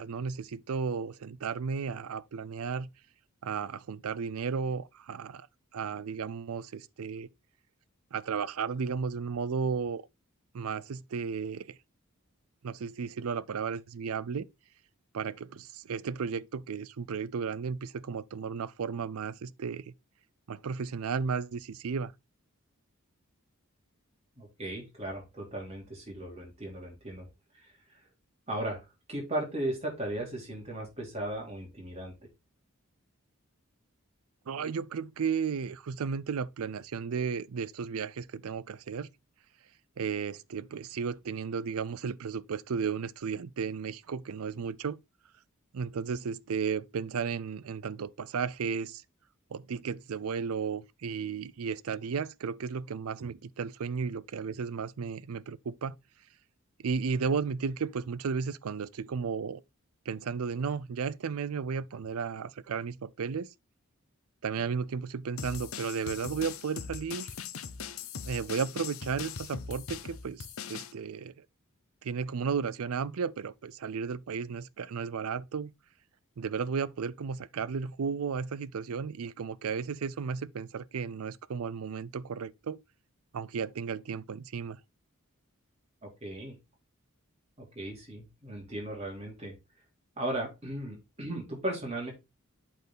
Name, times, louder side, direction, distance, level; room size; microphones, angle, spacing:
voice 1, 0.0-2.9 3.4-5.5 5.7-7.3 8.1-10.0 10.5-11.8 12.6-14.5 15.1-19.9 20.5-22.1 34.5-39.1 40.0-45.0 45.7-49.0 49.5-56.0 56.8-59.6 60.1-63.5 64.4-67.3 68.2-71.4 72.0-75.7 76.4-82.8 83.3-84.8, right 6 dB, 85° right, 0.5 m, -34 dB
voice 2, 24.3-27.3 27.5-28.0 28.5-32.1 86.0-86.6 87.6-89.5 90.2-92.1, right 1 dB, 30° right, 3.5 m, -37 dB
sound 1, 65.4-70.9, left 6 dB, 75° left, 0.8 m, -40 dB
8.1 x 4.5 x 3.9 m
head